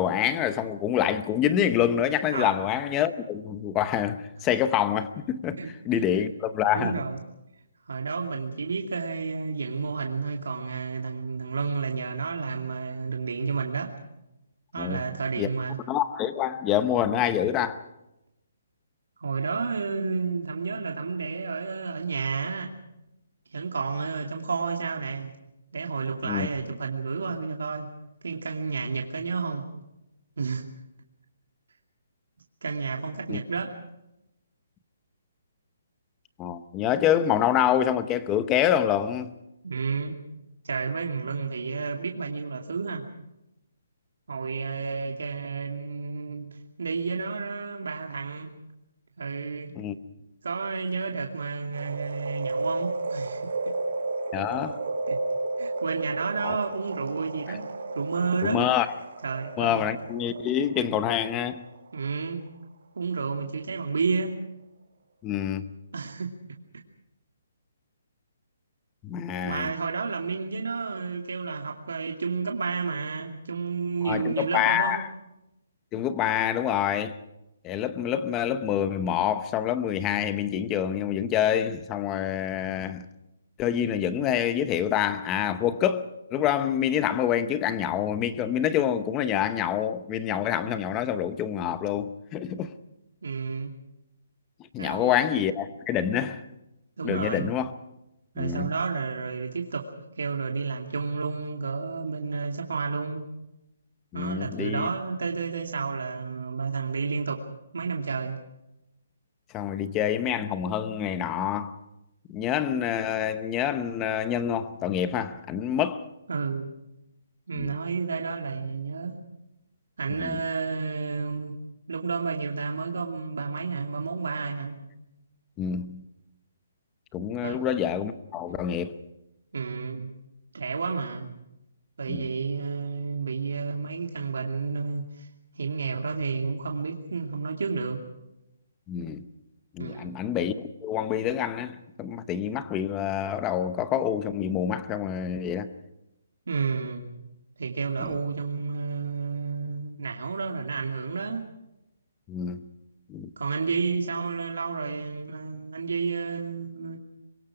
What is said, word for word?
đồ án rồi xong cũng lại cũng dính với Luân nữa, nhắc đến làm đồ án mới nhớ qua xây cái phòng á đi điện lum la. Hồi đó mình chỉ biết uh, dựng mô hình thôi, còn uh, thằng thằng Luân là nhờ nó làm uh, đường điện cho mình đó. Đó ừ. là thời điểm giờ, mà giờ mô hình ai giữ ta? Hồi đó Thẩm nhớ là Thẩm để ở ở nhà vẫn còn trong kho hay sao nè, để hồi lục lại ừ. chụp hình gửi qua cho coi cái căn nhà Nhật có nhớ không? Căn nhà phong cách Nhật đó. Ờ, nhớ chứ, màu nâu nâu xong rồi kéo cửa kéo luôn lận. Ừ. Trời, mấy thằng Lân thì biết bao nhiêu là thứ ha. Hồi cái, đi với nó ba thằng rồi ừ. có nhớ đợt mà nhậu không? Nhớ. Quên nhà nó đó uống rượu gì đó, rượu mơ đó. Rượu mơ. Trời. Mơ mà đang đi trên cầu thang ha. Ừ. Uống rượu mình chữa cháy bằng bia. Ừ. mà... mà hồi đó là Minh với nó kêu là học chung cấp ba mà chung rồi, chung cấp ba chung cấp ba đúng rồi. Vậy lớp lớp lớp mười, mười một xong lớp mười hai thì Minh chuyển trường nhưng mà vẫn chơi, xong rồi cơ duyên là vẫn giới thiệu ta à World Cup. Lúc đó Minh với Thẩm mới quen trước ăn nhậu. Minh, Minh nói chung cũng là nhờ ăn nhậu, Minh nhậu cái Thẩm xong nhậu đó xong rủ chung hợp luôn. ừ. Nhậu có quán gì vậy? Cái Định á, đường Gia Định đúng không? Rồi ừ. sau đó rồi, rồi tiếp tục kêu rồi đi làm chung luôn ở bên Shop Hoa luôn. Đó, ừ, là từ đi... đó tới tới tới sau là ba thằng đi liên tục mấy năm trời. Xong rồi đi chơi với mấy anh Hồng Hưng này nọ. Nhớ anh nhớ anh Nhân không? Tội nghiệp ha, ảnh mất. Ừ. Nói tới đó là nhớ ảnh ừ. uh, lúc đó bao nhiêu ta, mới có ba mấy hả, ba mốt ba hai hả? Ừ. Cũng ừ. lúc đó vợ cũng tội nghiệp. Ừ. Trẻ quá mà. Bởi ừ. vậy uh, bị uh, mấy cái căn bệnh uh, hiểm nghèo đó thì cũng không biết, không nói trước được. Ừ. Ừ. Anh ảnh bị quan bi tiếng Anh á, tự nhiên mắt bị ở đầu có có u xong bị mù mắt xong rồi vậy đó. Ừ. Thì kêu là u trong uh, não đó là nó ảnh hưởng đó. Ừ. Còn anh Di sao lâu rồi anh Di uh,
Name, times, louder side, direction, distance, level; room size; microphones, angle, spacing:
voice 1, 0.0-5.6 5.8-7.0 14.8-15.0 15.4-15.5 15.9-17.8 26.2-26.5 33.3-33.4 36.4-39.3 49.8-49.9 54.3-54.8 56.4-56.6 57.5-57.6 58.4-58.9 59.6-61.6 65.2-65.7 69.0-69.7 74.0-75.1 75.9-77.2 77.6-83.1 83.6-92.7 94.7-96.4 97.0-97.7 98.4-98.7 104.1-104.9 109.5-111.8 112.3-116.0 117.5-117.8 120.2-120.4 125.6-126.0 127.1-129.0 132.1-132.3 138.9-139.3 139.7-140.5 140.8-145.7 148.0-148.1 152.3-152.6 153.1-153.3, left 9 dB, 15° left, 0.8 m, -27 dB
voice 2, 5.6-6.0 6.7-7.2 7.9-14.0 14.7-15.8 19.2-22.7 23.5-25.3 25.7-27.9 28.2-29.7 30.4-30.7 32.6-33.8 39.6-40.2 40.6-43.0 44.3-48.5 49.2-49.7 50.4-53.5 55.1-55.2 55.6-57.7 57.9-58.7 59.2-59.8 61.9-62.4 63.0-64.4 65.9-66.3 69.4-75.1 93.2-93.7 94.8-95.2 97.0-97.5 98.3-103.2 104.1-108.4 116.3-116.7 117.5-119.2 120.0-121.6 121.9-124.8 127.4-127.6 129.5-130.2 130.5-131.3 132.0-135.3 135.6-138.0 139.8-140.1 146.5-147.1 147.6-151.5 153.4-157.0, right 4 dB, 75° right, 2.6 m, -31 dB
sound 1, 51.7-62.0 62.4-62.5, right 2 dB, 55° right, 3.7 m, -33 dB
26.5 x 23.5 x 5.0 m
hypercardioid pair, 175°, 0 cm